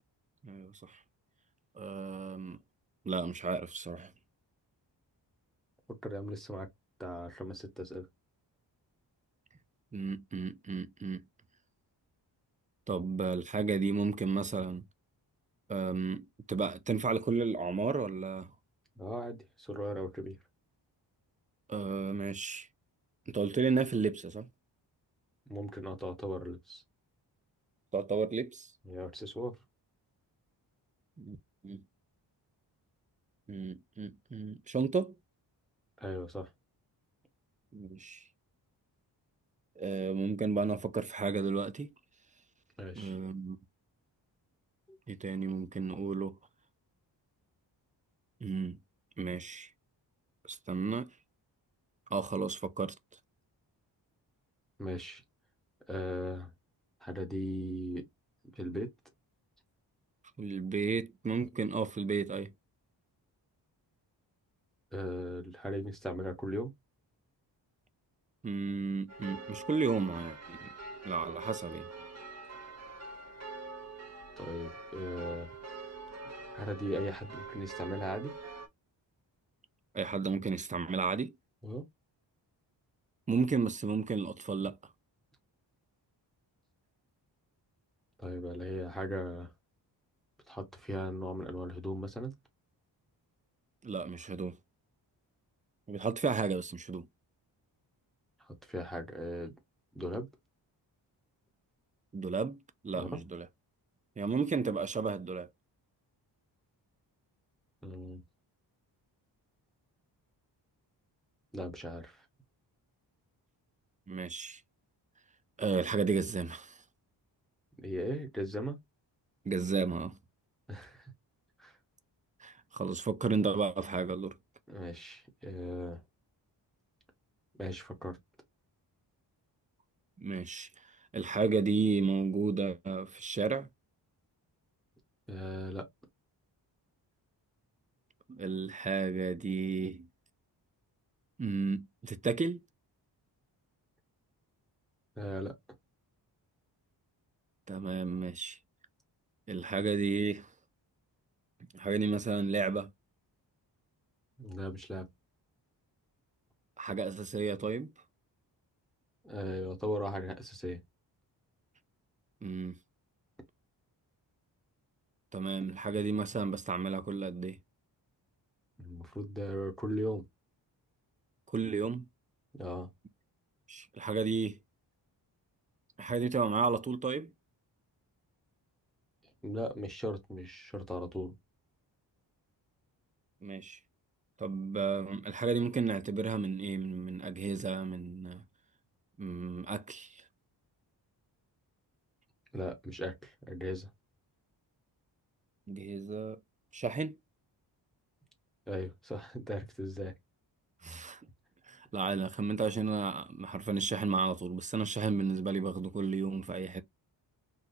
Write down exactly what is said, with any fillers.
ايوه صح. أم... لا مش عارف الصراحة. فكر يا عم، لسه معاك بتاع خمس ست أسئلة. م- م- م- م. طب الحاجة دي ممكن مثلا أم... تبقى تنفع لكل الأعمار ولا؟ اه عادي، صغير أو كبير. أه ماشي. انت قلت لي انها في اللبس صح؟ ممكن اه تعتبر لبس. تعتبر لبس. هي اكسسوار. م- م- م- م- م. شنطة. أيوة صح. ماشي. أه ممكن بقى انا افكر في حاجة دلوقتي. ماشي. أم... ايه تاني ممكن نقوله؟ م- ماشي. استنى. اه خلاص فكرت. ماشي. أه الحاجة دي في البيت. في البيت ممكن، اه في البيت اي. أه الحاجة دي بنستعملها كل يوم. مم، مم، مش كل يوم يعني. لا على حسب يعني. طيب أه الحاجة دي أي حد ممكن يستعملها عادي. اي حد ممكن يستعملها عادي. اه. ممكن، بس ممكن الاطفال لا. طيب هل هي حاجة بتحط فيها نوع من أنواع الهدوم مثلا؟ لا مش هدوم. بيتحط فيها حاجة بس مش هدوم. بتحط فيها حاجة أه دولاب. دولاب. لا مش اه. دولاب. يعني ممكن تبقى شبه الدولاب. مم، لا مش عارف. ماشي. أه الحاجة دي جزامة. هي ايه جزمة؟ جزامة اه. خلاص فكر انت بقى في حاجة دور. ماشي. أه ماشي فكرت. ماشي. الحاجة دي موجودة في الشارع. أه لا. الحاجة دي مم، بتتاكل. أه لا. تمام ماشي. الحاجة دي الحاجة دي مثلا لعبة. لا مش لعب. حاجة أساسية طيب. أه يعتبر حاجة أساسية. مم. تمام. الحاجة دي مثلا بستعملها كل قد إيه؟ المفروض ده كل يوم. كل يوم. اه. الحاجة دي الحاجة دي بتبقى معايا على طول طيب. لا مش شرط، مش شرط على طول. ماشي. طب آم، الحاجة دي ممكن نعتبرها من إيه؟ من, من أجهزة، من من أكل. لا مش أكل، أجهزة. أجهزة. شاحن. أيوة صح. أنت عرفت إزاي؟ لا عادي، أنا خمنت عشان أنا حرفيا الشاحن معايا على طول، بس أنا الشاحن بالنسبة لي باخده كل يوم في أي حتة.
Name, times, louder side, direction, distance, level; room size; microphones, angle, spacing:
voice 1, 0.4-1.0 1.8-2.6 3.1-4.1 9.9-11.2 12.9-14.8 15.7-18.5 21.7-22.7 23.3-24.5 27.9-28.7 31.2-31.4 31.6-31.8 33.5-35.2 37.7-38.2 39.8-41.9 42.9-43.6 45.1-46.4 48.4-48.8 49.2-49.7 50.5-51.1 52.1-52.9 60.4-62.5 68.4-70.7 71.0-71.9 79.9-81.3 83.3-84.8 93.8-94.6 95.9-97.1 102.1-103.5 104.2-105.5 114.1-114.6 115.6-116.8 119.5-120.2 122.4-124.3 130.2-133.7 138.3-140.1 141.4-142.6 147.7-148.6 149.5-150.5 151.7-152.9 156.8-157.9 162.4-162.8 165.3-167.6 171.5-172.1 173.7-174.6 176.0-177.3 183.4-183.8 184.4-188.4 189.2-190.2 195.7-196.4 196.7-197.2 200.8-201.2 201.7-206.8, right 4 dB, 20° right, 0.4 m, -33 dB
voice 2, 6.0-6.7 7.0-8.1 19.0-20.4 25.5-26.8 28.8-29.6 36.0-36.5 42.8-43.2 54.8-55.2 55.9-56.5 57.0-58.0 58.5-58.9 64.9-66.7 74.4-75.5 76.5-78.3 81.6-81.8 88.2-89.5 90.5-92.3 98.4-99.5 99.9-100.3 102.9-103.2 107.8-108.2 111.5-112.3 117.8-118.8 120.7-121.1 121.6-121.7 124.7-126.0 127.6-128.2 135.3-135.8 145.2-145.5 154.4-155.0 159.2-160.8 168.8-170.2 172.5-172.9 179.4-181.3 192.5-193.9 198.7-200.1, equal, ahead, 1.1 m, -38 dB
sound 1, 69.1-78.7, right 3 dB, 35° right, 1.1 m, -45 dB
4.0 x 2.3 x 2.7 m
cardioid pair, 85°, 44 cm